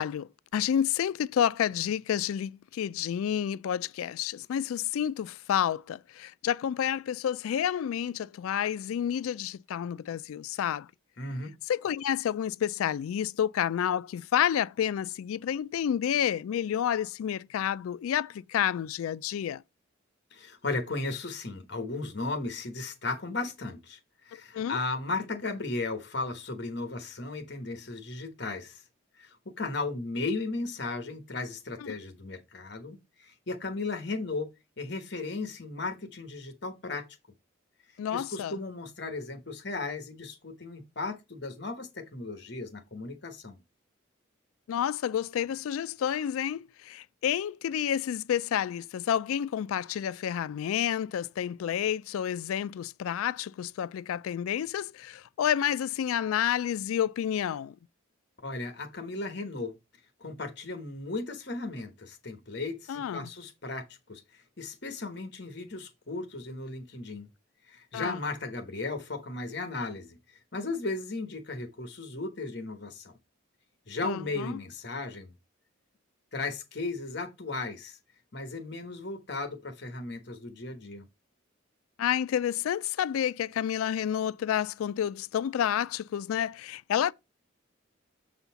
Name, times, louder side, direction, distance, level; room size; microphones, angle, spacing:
voice 1, 0.0-10.9 11.7-19.6 24.5-24.8 38.0-38.6 44.7-57.7 62.9-63.3 67.9-68.2 74.0-74.5 82.0-87.1, left 9 dB, 90° left, 0.3 m, -29 dB
voice 2, 11.2-11.5 20.3-24.0 24.2-28.8 29.2-34.5 34.8-37.0 38.1-43.6 58.4-59.7 60.2-67.3 67.7-70.2 70.5-73.1 73.9-75.3 76.3-78.0 78.3-81.0, left 3 dB, 55° left, 1.2 m, -36 dB
7.0 x 4.1 x 5.6 m
head